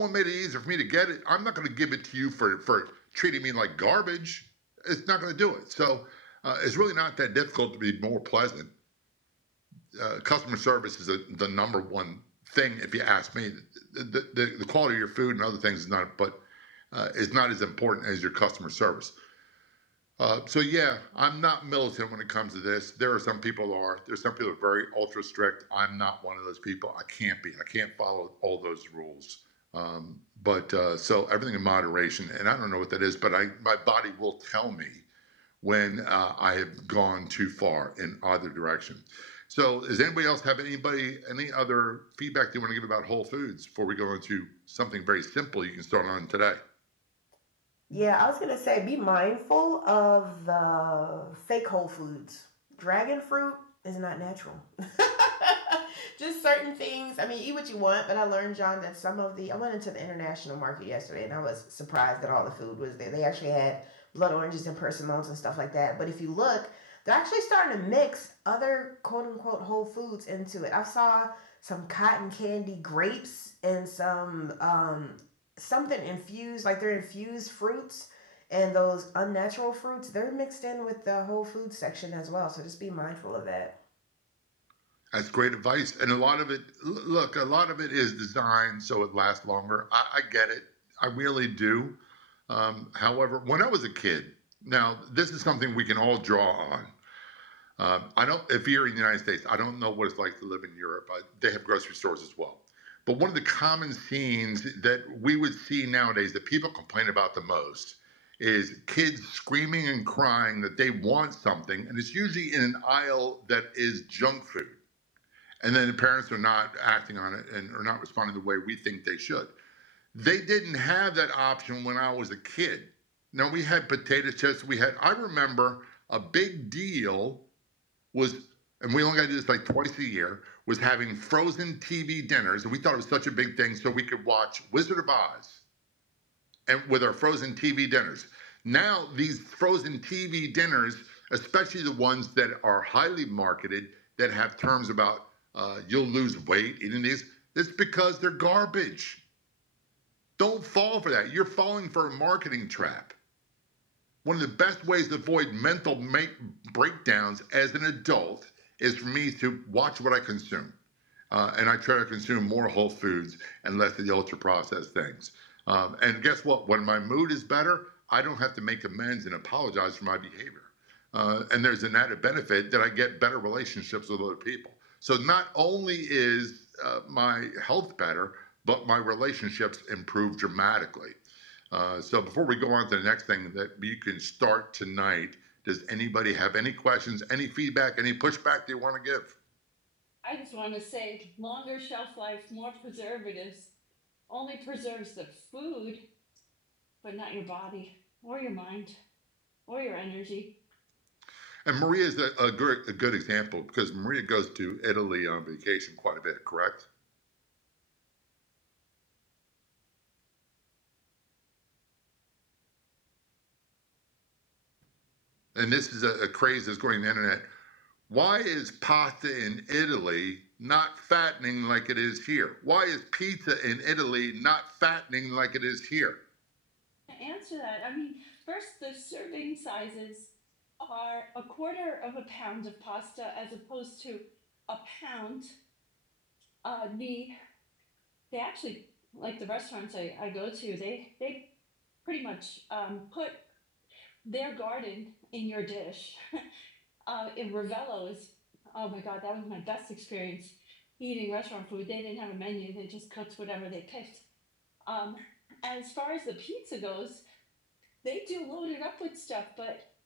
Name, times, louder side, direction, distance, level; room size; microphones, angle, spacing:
voice 1, 0.0-4.4 4.8-8.7 9.9-12.2 12.5-16.6 16.9-19.3 20.2-29.4 29.7-35.0 35.6-46.6 85.1-90.6 91.0-91.9 92.5-94.3 94.6-102.5 102.9-107.9 108.4-114.7 115.6-119.5 120.1-122.8 123.3-127.4 128.1-128.4 128.8-135.5 136.7-143.9 144.2-145.2 145.5-147.2 147.6-149.2 150.4-153.0 154.2-158.5 158.8-160.7 161.3-167.8 168.1-170.6 171.1-174.6 175.0-181.1 181.4-185.3 185.6-189.2 201.3-206.7 215.6-217.6 218.1-226.1, right 4 dB, 70° right, 0.8 m, -28 dB
voice 2, 47.9-52.4 52.8-53.6 53.8-75.1 75.6-78.0 78.5-83.7, left 1 dB, 50° left, 2.1 m, -29 dB
voice 3, 190.2-193.6 194.3-196.0 197.0-197.9 198.2-199.0 199.7-200.4 227.1-230.2 230.9-234.2 234.7-235.5 236.6-237.5 238.3-238.7 239.1-241.4 242.1-243.3 243.9-245.1 245.3-246.8 247.1-248.3 248.7-254.1 254.9-255.3 255.6-257.3 258.0-259.8, left 1 dB, 25° left, 1.7 m, -39 dB
12.0 x 5.5 x 7.6 m
head